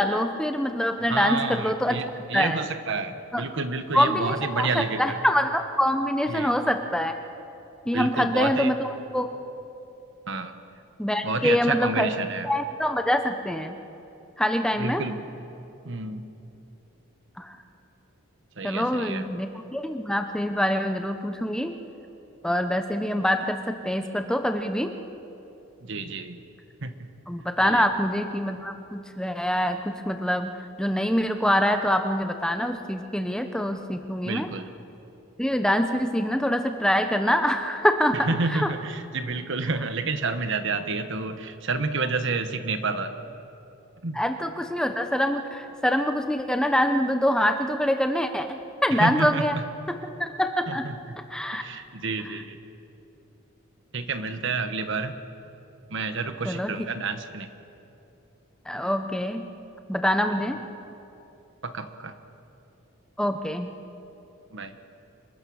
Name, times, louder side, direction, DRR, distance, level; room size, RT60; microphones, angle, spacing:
voice 1, 0.0-2.0 2.3-2.6 3.3-3.4 3.9-4.7 5.0-7.1 7.9-8.8 9.1-9.3 11.0-12.1 12.5-13.7 14.4-15.0 17.4-17.5 18.6-21.7 22.4-24.9 27.3-30.5 30.8-34.5 35.4-38.7 44.2-49.5 49.9-50.9 51.3-51.6 56.4-56.7 58.7-59.4 59.9-60.6 63.2-63.7, equal, 5° left, 6 dB, 0.8 m, -25 dB
voice 2, 1.1-5.2 6.3-6.5 7.9-8.7 10.3-10.5 11.2-12.5 14.8-15.3 15.8-16.2 18.6-19.3 25.8-26.4 26.8-27.1 27.6-27.9 34.2-34.7 38.2-43.1 44.0-44.2 48.9-49.7 50.7-51.2 51.5-52.6 53.9-55.2 55.9-57.5 60.3-60.5 61.6-62.1 64.5-64.7, right 3 dB, 55° right, 9 dB, 1.3 m, -29 dB
26.0 x 22.5 x 6.4 m, 2.8 s
head